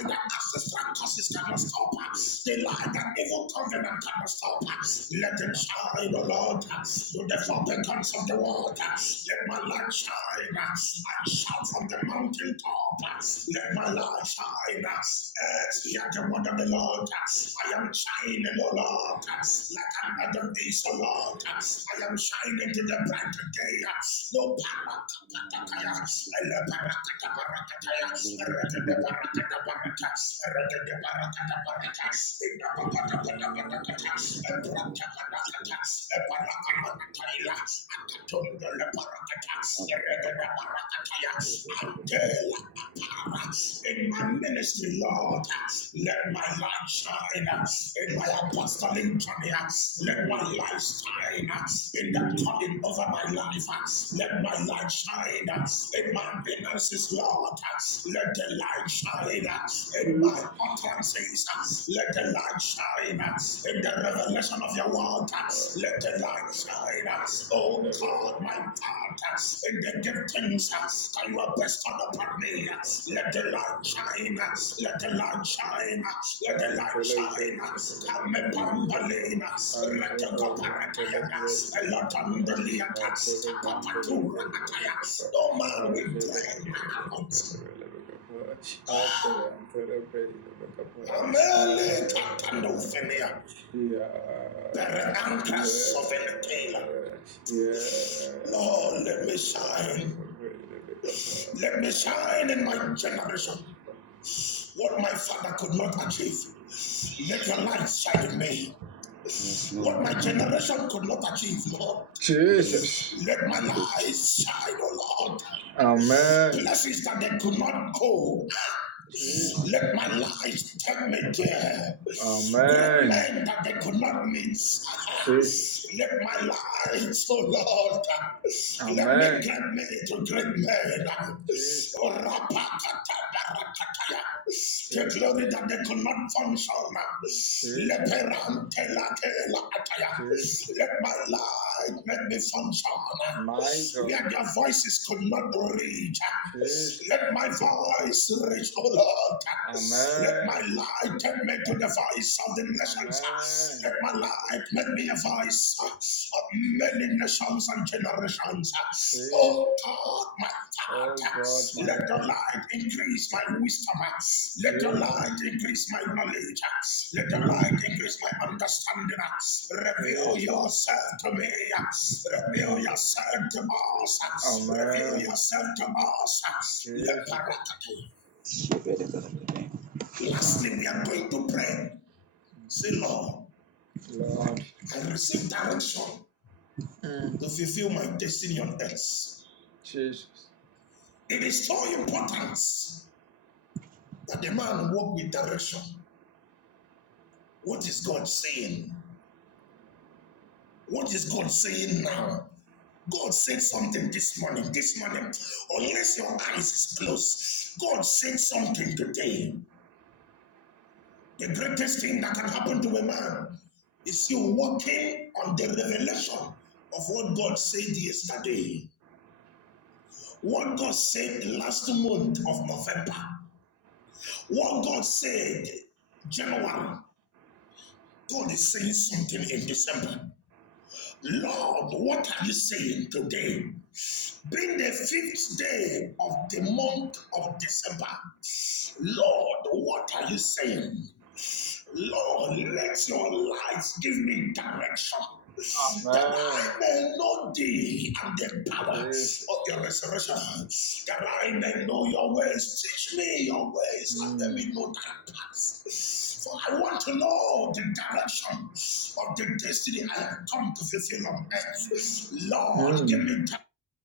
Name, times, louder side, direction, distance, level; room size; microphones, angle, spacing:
voice 1, 0.0-87.7 88.9-89.5 91.1-93.4 94.7-96.9 97.7-100.4 101.0-103.7 104.2-108.8 109.2-112.2 112.6-115.6 116.0-178.1 180.2-182.0 182.7-183.5 184.9-186.3 187.4-189.4 191.3-193.1 194.3-196.0 197.6-199.2 200.9-202.6 203.1-209.7 211.4-213.6 214.1-216.6 216.9-218.9 220.1-223.5 224.1-225.8 226.2-227.1 227.8-227.9 228.3-230.3 230.9-263.6, left 8 dB, 55° left, 1.1 m, -29 dB
voice 2, 1.3-1.7 6.2-6.3 11.3-11.4 25.7-26.0 28.2-29.0 34.3-35.0 39.8-40.0 41.7-42.2 52.0-52.5 55.6-55.7 78.5-78.8 109.4-110.5 113.5-113.9 119.3-119.7 121.2-121.3 151.7-151.8 164.9-165.0 167.2-167.8 172.6-172.7 178.4-180.6 180.9-181.1 182.8-183.0 184.2-184.6 186.8-186.9 187.2-187.4, right 8 dB, 30° right, 0.5 m, -32 dB
voice 3, 31.8-32.2 32.8-34.8 36.7-36.8 38.1-38.3 43.1-43.2 43.5-43.9 48.1-48.9 50.0-50.4 51.1-51.3 53.4-54.2 56.0-56.1 59.9-60.9 63.1-64.5 65.5-67.5 67.8-68.5 69.0-69.1 72.2-73.2 73.5-73.6 73.9-75.2 75.6-75.9 76.5-79.3 79.7-81.8 82.1-82.6 82.9-85.3 85.7-91.3 91.6-95.2 95.4-99.0 99.5-101.6 102.0-102.2 103.3-104.7 106.0-106.1 106.8-107.6 108.1-108.2 108.9-109.9 111.7-111.8 112.2-113.3 114.6-114.7 115.5-116.7 119.1-119.7 122.2-123.2 125.1-125.9 128.8-129.5 131.5-131.8 134.9-135.1 137.6-137.9 140.2-140.4 143.3-144.2 146.5-146.9 149.6-150.7 152.9-153.9 156.7-156.9 159.1-159.5 160.9-162.3 164.7-165.0 167.3-167.6 170.0-170.3 172.5-172.8 174.4-175.3 176.9-177.2 182.5-182.7 184.0-184.7 187.0-187.4 189.4-189.5 189.8-190.5 191.2-191.3 196.7-196.8 197.2-197.4 199.3-200.9 202.9-203.1 210.1-211.4 219.2-220.4 223.9-224.5 226.3-226.4 227.4-228.3 230.6-231.2 234.2-234.4 241.5-242.0 245.7-246.7 248.9-249.3 254.1-254.7 255.6-255.8 261.3-262.0 262.4-263.3, right 9 dB, 90° right, 1.8 m, -32 dB
9.9 x 4.5 x 3.5 m
cardioid pair, 90°, 30 cm